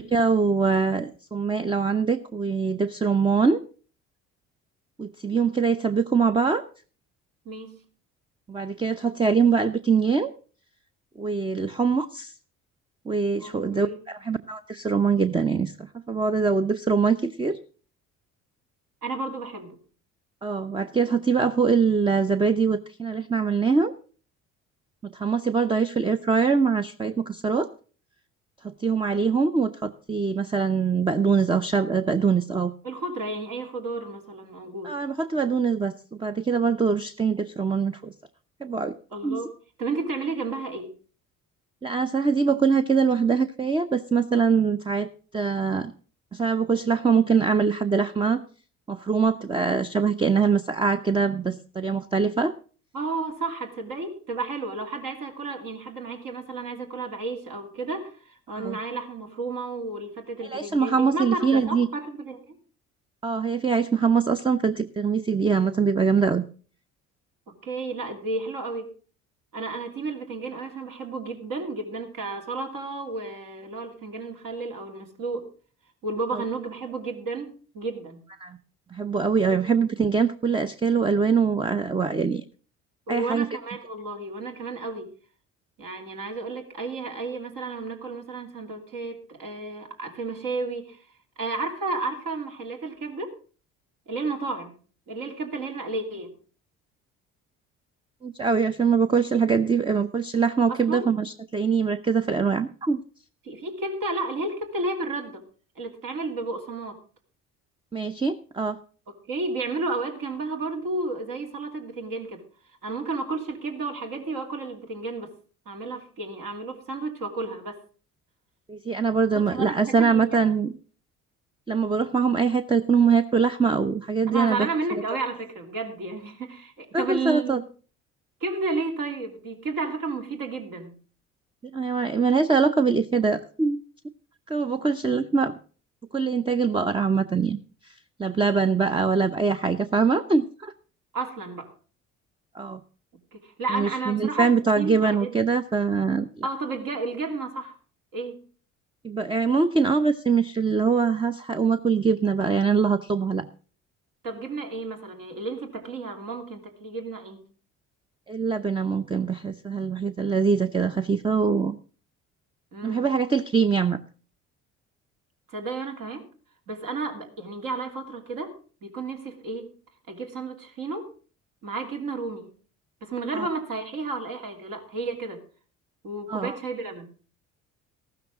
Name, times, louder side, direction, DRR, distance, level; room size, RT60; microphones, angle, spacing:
voice 1, 0.0-3.6 5.0-6.6 8.5-10.3 11.2-12.3 13.1-17.6 20.4-23.9 25.0-27.7 28.6-32.7 34.8-38.1 38.6-38.9 39.2-39.4 41.8-45.1 45.3-45.9 46.3-48.4 48.9-52.5 58.6-58.8 60.5-61.9 63.2-66.4 76.3-76.4 78.4-78.6 78.9-82.4 83.1-83.5 98.2-103.0 107.9-108.8 118.7-120.7 121.7-125.0 126.9-127.6 131.7-133.8 134.5-135.6 136.1-137.6 137.8-137.9 138.2-140.7 142.5-142.8 143.7-146.3 149.0-153.5 158.3-161.8 162.8-164.0 173.3-173.5 176.3-176.6, right 5 dB, 15° right, 10 dB, 0.7 m, -23 dB
voice 2, 7.4-7.8 13.4-14.0 19.0-19.8 32.8-35.0 39.1-39.5 39.8-40.9 52.9-62.6 67.6-68.9 69.5-75.5 76.0-78.2 79.5-79.6 83.1-85.1 85.8-91.0 91.4-93.3 94.1-94.8 95.1-96.3 100.7-101.1 103.4-105.4 105.8-107.0 109.1-112.4 112.8-115.3 115.7-117.8 119.3-120.5 124.3-127.7 128.4-131.0 141.1-141.7 143.3-144.5 144.8-145.4 146.4-147.7 148.1-148.4 154.2-157.4 162.7-163.1 165.5-166.3 166.7-169.7 170.1-171.1 171.6-172.5 173.0-175.4 176.0-177.1, right 3 dB, 60° right, 3 dB, 3.0 m, -32 dB
14.5 x 12.5 x 3.7 m, 0.39 s
hypercardioid pair, 55°, 39 cm